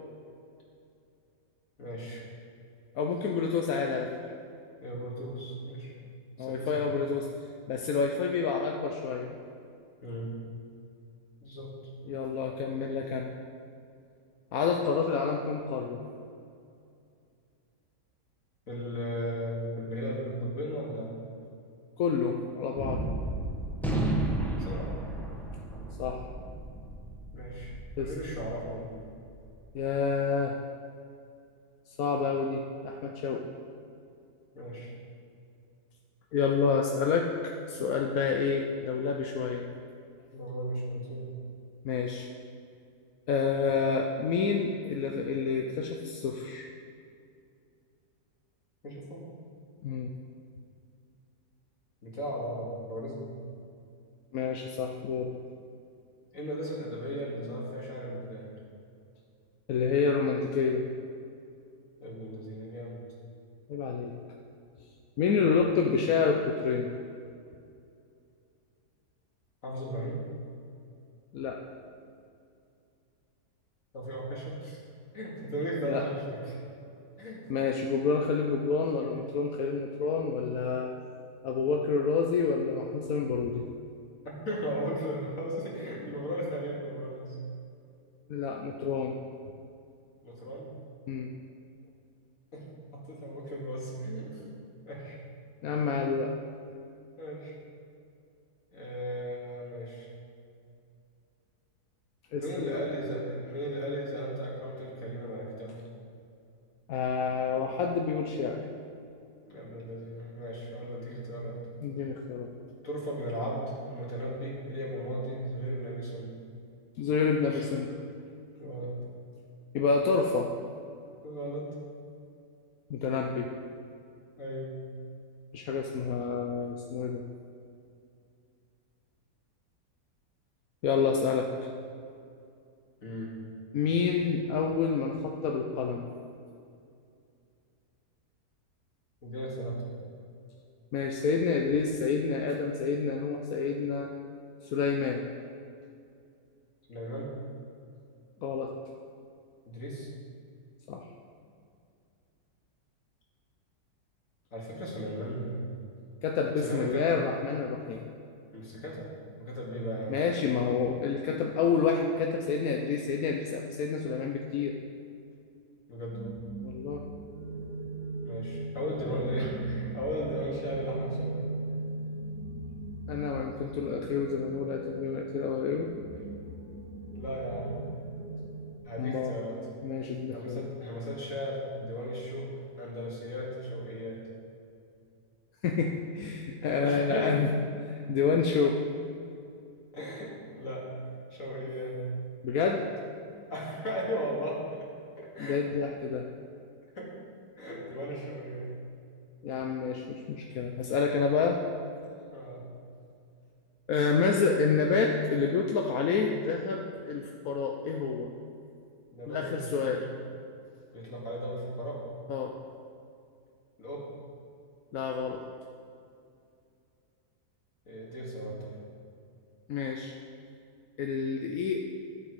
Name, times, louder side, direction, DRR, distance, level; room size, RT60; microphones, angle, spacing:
voice 1, 1.8-2.3 4.8-5.9 6.4-6.8 10.0-10.3 11.4-11.8 18.7-21.2 24.6-24.9 27.3-28.9 34.5-34.9 40.3-41.3 48.8-49.2 52.0-53.3 56.3-58.5 62.0-63.0 69.6-70.2 73.9-74.8 75.1-76.6 77.2-77.4 79.0-79.1 84.4-87.4 90.2-90.7 92.5-92.7 92.9-94.4 94.8-95.2 97.2-97.5 98.7-100.1 102.4-105.8 109.5-111.6 112.8-116.3 117.5-117.6 118.6-119.0 121.2-121.7 124.4-124.8 131.5-131.6 133.0-133.4 139.2-140.0 146.9-147.3 149.7-150.1 154.5-155.6 156.6-157.1 158.5-159.1 159.4-160.2 165.9-166.5 168.2-171.5 177.1-177.8 178.8-179.6 180.3-184.2 186.8-187.4 189.9-190.9 191.3-192.0 193.5-194.9 195.2-195.6 196.9-197.1 197.6-198.8 202.3-202.6 209.1-210.0 210.9-212.0 213.8-214.1 217.9-218.8, equal, 50° left, -4 dB, 2.6 m, -36 dB
voice 2, 3.0-4.2 6.4-7.3 7.7-9.3 12.1-13.3 14.5-16.0 22.0-23.0 26.0-26.2 28.0-28.1 29.7-30.5 32.0-33.5 36.3-39.6 41.8-42.3 43.3-46.7 49.8-50.1 54.3-55.3 59.7-60.8 63.7-64.1 65.2-66.9 71.3-71.6 75.8-76.0 77.5-80.9 81.4-83.6 88.3-89.1 91.1-91.3 95.6-96.3 102.3-102.8 106.9-108.6 111.8-112.5 117.0-117.9 119.7-120.5 122.9-123.5 125.5-127.2 130.8-131.5 133.7-136.0 140.9-144.1 144.6-145.2 148.4-148.7 150.9-151.0 156.2-158.1 160.1-164.8 166.6-167.0 173.1-175.9 179.0-179.3 179.8-180.7 185.6-187.5 187.9-188.8 192.4-192.8 195.4-196.3 199.4-201.6 203.9-208.3 209.3-210.0 212.3-212.5 214.9-215.4 219.7-220.1 221.0-221.8, left 5 dB, 65° left, 2 dB, 1.0 m, -28 dB
Gunshot gunfire, 22.8-29.3, right 1 dB, ahead, 0.9 m, -33 dB
sound 1, 166.1-178.8, right 2 dB, 65° right, 1.6 m, -39 dB
12.5 x 7.9 x 4.8 m, 2.4 s
omnidirectional pair, 1.9 m